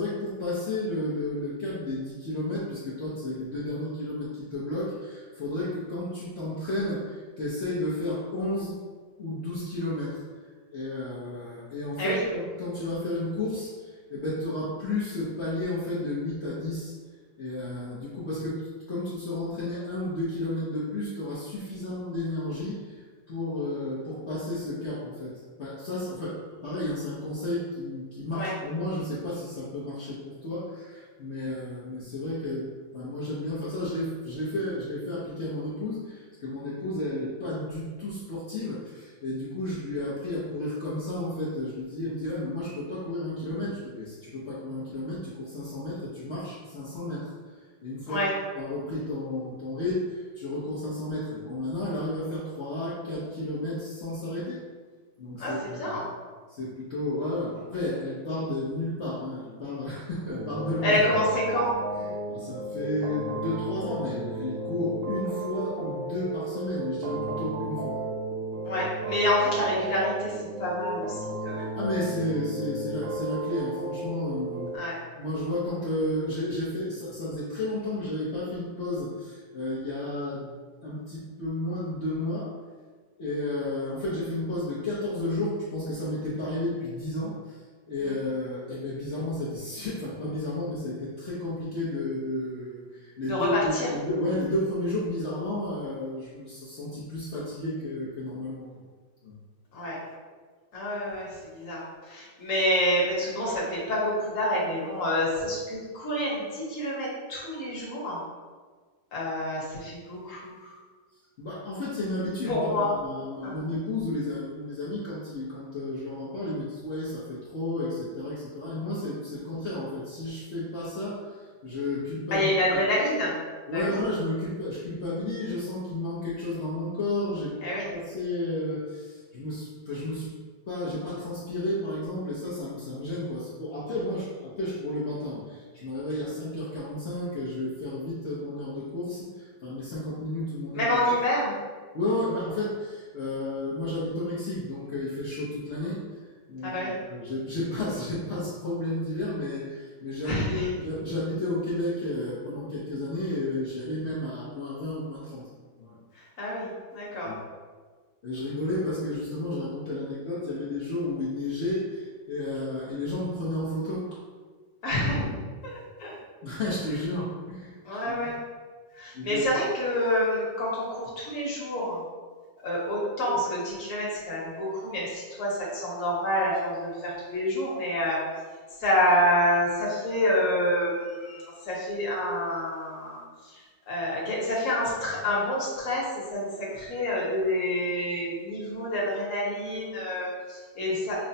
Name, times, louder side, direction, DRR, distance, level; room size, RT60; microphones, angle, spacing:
voice 1, 0.0-8.8 9.2-10.2 10.7-16.9 17.4-25.3 25.6-47.3 47.8-48.3 48.5-54.6 55.2-55.9 56.5-61.0 62.0-68.0 71.8-74.7 75.2-82.5 83.2-98.7 99.2-99.3 111.4-122.8 123.7-127.5 127.8-130.3 130.7-141.0 141.9-146.2 146.5-155.5 155.8-156.0 157.2-157.3 158.2-164.1 166.4-168.3 169.1-169.5, left 1 dB, 70° left, -8 dB, 0.6 m, -32 dB
sound 1, 60.3-74.8, right 2 dB, 75° right, 1.2 m, -34 dB
voice 2, 60.8-61.7 68.6-70.3 70.6-71.7 74.7-75.0 88.0-88.1 93.3-93.5 93.7-93.9 99.7-99.9 100.7-101.8 102.1-108.2 109.1-110.7 112.5-112.9 113.4-113.5 122.3-123.3 123.7-124.0 127.6-127.9 140.7-141.6 146.6-146.9 150.2-150.7 156.4-157.3 164.8-165.3 165.6-166.1 167.8-168.4 169.0-172.0 172.6-178.2 178.8-183.2 183.9-191.3, left 1 dB, 50° left, -5 dB, 1.2 m, -28 dB
5.8 x 2.1 x 2.7 m, 1.5 s
omnidirectional pair, 2.1 m